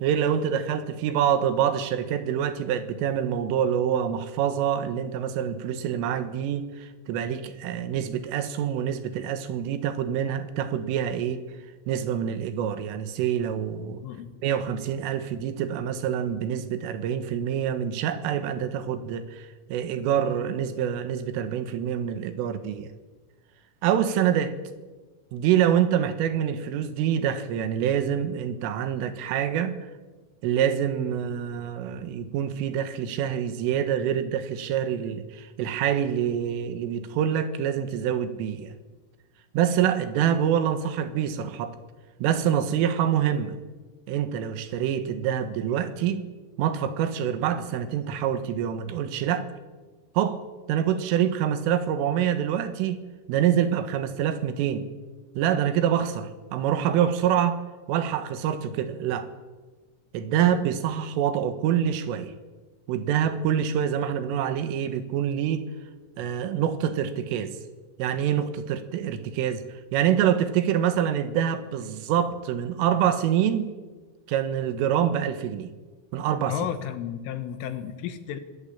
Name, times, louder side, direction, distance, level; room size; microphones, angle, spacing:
voice 1, 0.0-11.4 11.9-14.0 14.4-22.9 23.8-24.6 25.3-29.9 30.4-38.7 39.6-41.8 42.2-43.6 44.1-46.2 46.6-49.5 50.2-50.4 50.7-54.9 55.4-59.3 60.1-62.3 62.9-65.7 66.2-67.6 68.0-69.6 69.9-73.7 74.3-75.7 76.1-76.6, right 9 dB, 80° right, 4.0 m, -26 dB
voice 2, 14.0-14.3 76.5-78.4, left 9 dB, 80° left, 4.0 m, -33 dB
26.0 x 17.5 x 8.7 m
omnidirectional pair, 5.8 m